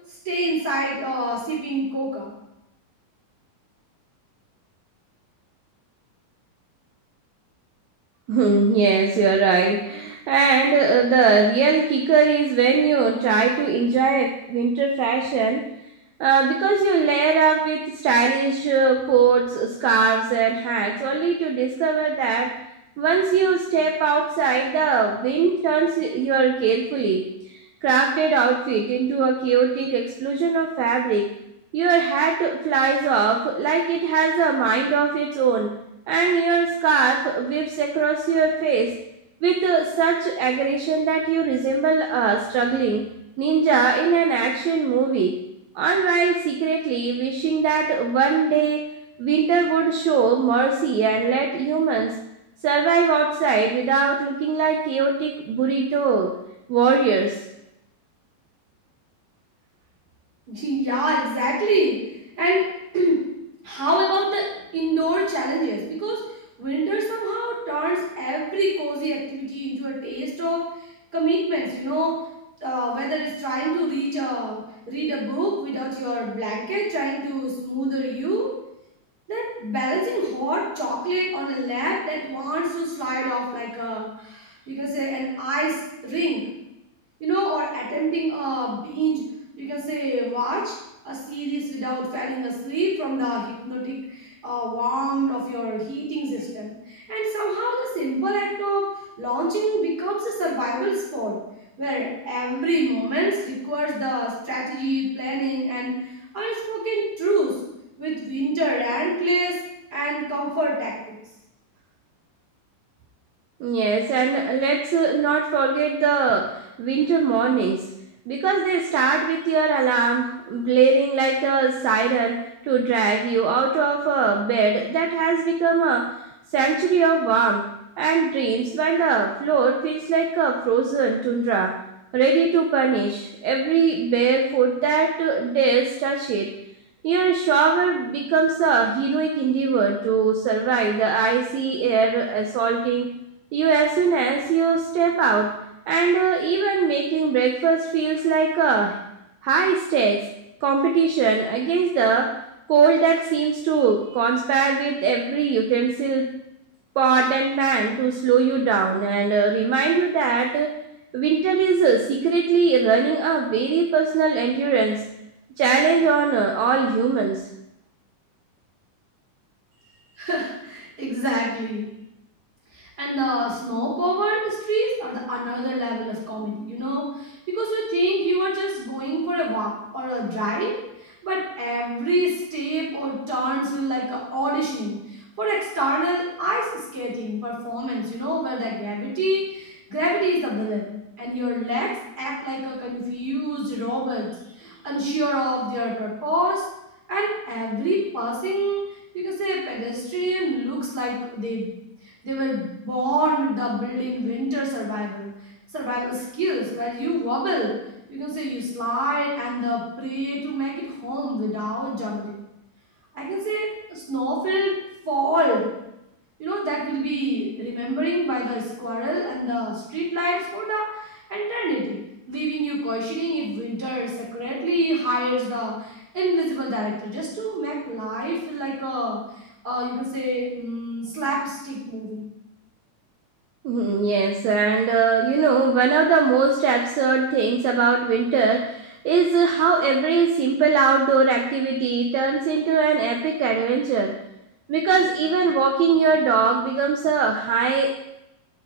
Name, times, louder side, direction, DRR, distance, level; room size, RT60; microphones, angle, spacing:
voice 1, 0.3-2.3 60.5-62.0 62.4-62.6 62.9-63.2 63.6-64.5 64.7-66.2 66.6-70.6 71.1-72.1 72.6-78.5 79.3-86.4 87.2-89.2 89.6-90.7 91.0-98.8 99.2-101.4 101.8-107.5 108.0-109.6 109.9-111.1 170.2-171.9 172.7-180.7 181.0-186.7 186.9-194.3 194.6-196.6 197.1-198.8 199.1-201.7 202.2-205.3 205.7-207.7 208.1-212.3 213.1-214.7 215.0-215.7 216.4-222.0 222.3-229.2 229.6-232.3, right 1 dB, 30° right, -4 dB, 3.7 m, -26 dB
voice 2, 8.3-15.7 16.2-22.5 23.0-27.3 27.8-31.3 31.7-35.7 36.1-39.0 39.4-43.0 43.4-45.3 45.8-48.9 49.2-52.2 52.6-56.3 56.7-57.4 113.6-117.9 118.3-126.1 126.5-127.7 128.0-131.8 132.1-136.5 137.0-143.1 143.5-145.5 145.9-149.0 149.4-150.3 150.6-152.4 152.7-156.3 157.0-160.7 161.1-165.0 165.6-167.4 233.6-244.1 244.7-247.9, right 5 dB, 75° right, 3 dB, 1.8 m, -20 dB
10.5 x 7.0 x 4.4 m, 0.85 s
omnidirectional pair, 3.8 m